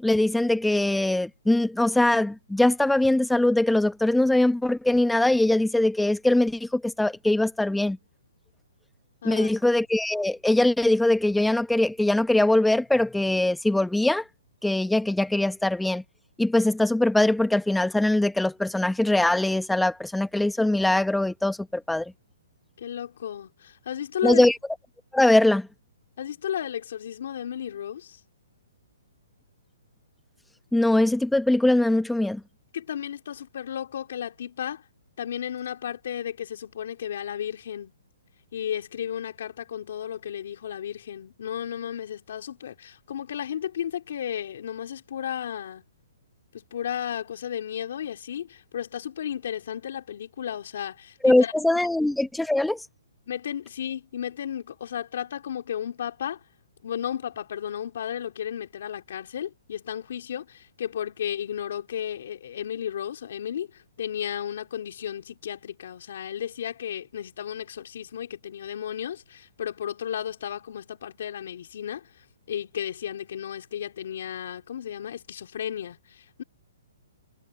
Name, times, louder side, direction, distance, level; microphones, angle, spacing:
voice 1, 0.0-8.0 9.2-14.2 14.6-16.0 16.4-22.1 24.2-24.6 25.1-25.7 30.7-32.4 51.2-52.8, left 1 dB, 5° left, 1.2 m, -22 dB
voice 2, 22.8-24.5 26.2-28.2 32.7-34.8 35.2-37.9 38.5-45.8 46.5-51.5 53.3-56.4 56.8-76.4, left 9 dB, 60° left, 3.7 m, -34 dB
hypercardioid pair, 155°, 0 cm